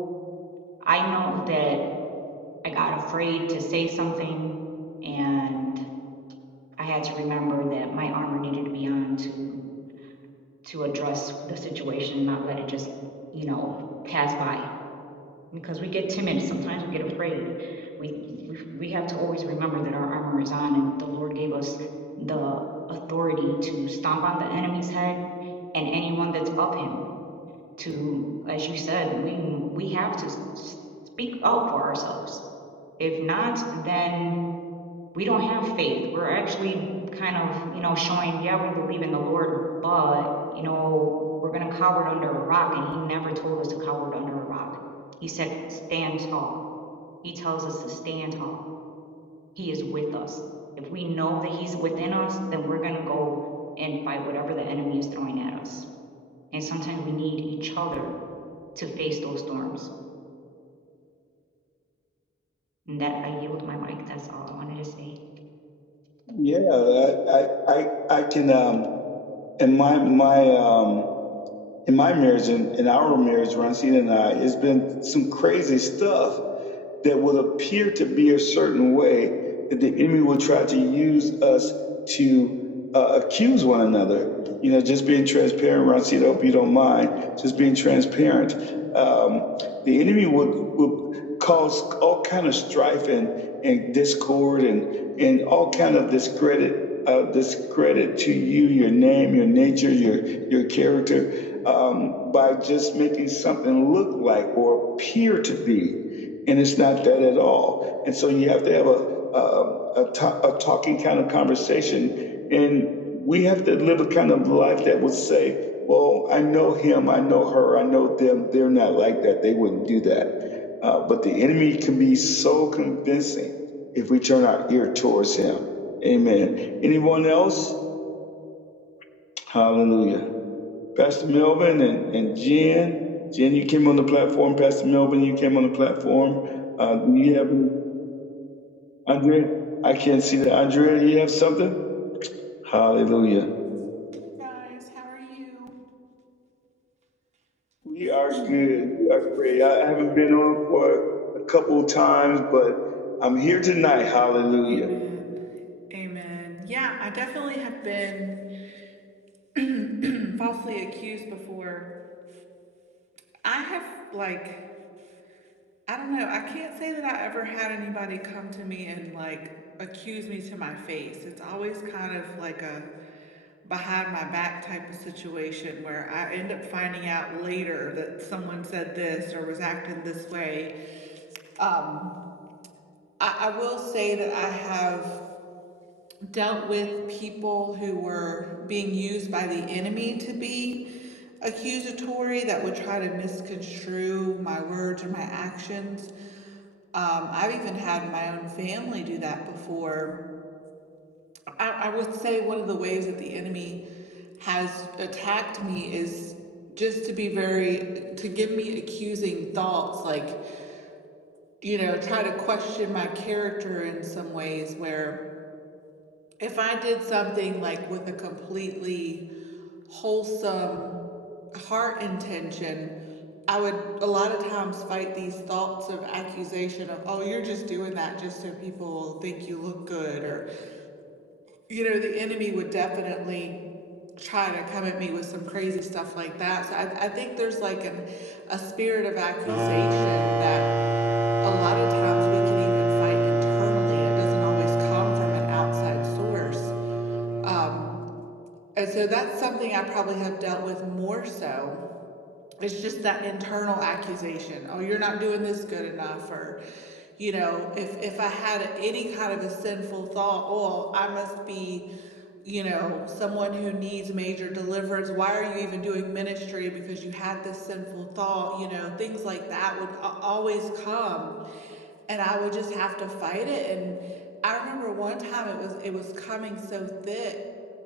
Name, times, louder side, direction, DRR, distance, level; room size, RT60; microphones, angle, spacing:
voice 1, 0.8-1.9 2.6-4.6 5.0-5.9 6.8-9.6 10.6-12.9 13.3-13.8 14.0-14.7 15.5-21.8 22.2-27.1 27.8-30.7 31.2-32.4 33.0-34.4 35.1-41.1 41.4-44.7 45.2-46.6 47.2-48.6 49.6-50.4 50.8-53.4 53.8-55.8 56.5-58.1 58.8-59.9 62.9-65.1, right 2 dB, 55° right, 3 dB, 1.5 m, -27 dB
voice 2, 66.3-68.9 69.6-71.1 71.9-76.3 77.0-79.3 79.7-81.7 82.1-82.5 82.9-84.3 84.6-87.1 87.4-89.4 89.9-93.3 93.6-94.8 95.2-96.8 97.1-105.9 106.5-107.7 108.0-109.1 109.3-112.1 112.5-115.5 115.9-120.3 120.8-123.5 123.9-125.6 126.0-127.7 129.5-130.3 131.0-133.0 133.3-136.4 136.8-137.7 139.1-139.5 139.8-141.8 142.6-143.5 147.9-151.0 151.5-152.7 153.2-154.9, left 2 dB, 35° left, 7 dB, 0.6 m, -19 dB
voice 3, 144.1-145.8 148.0-148.5 154.7-155.4 155.9-158.9 159.5-161.9 163.4-163.8 164.1-164.6 165.9-169.4 169.8-181.2 181.6-182.2 183.2-185.2 186.2-196.6 196.9-200.2 201.6-206.3 206.8-210.9 211.6-215.2 216.4-219.5 219.9-221.0 221.5-222.9 223.5-230.8 231.7-233.7 234.2-241.0 241.4-248.0 248.8-251.8 252.6-277.4, right 2 dB, 40° right, 4 dB, 0.9 m, -30 dB
sound 1, 239.4-247.9, right 1 dB, 10° right, 0.7 m, -24 dB
18.0 x 7.8 x 5.0 m, 2.8 s
head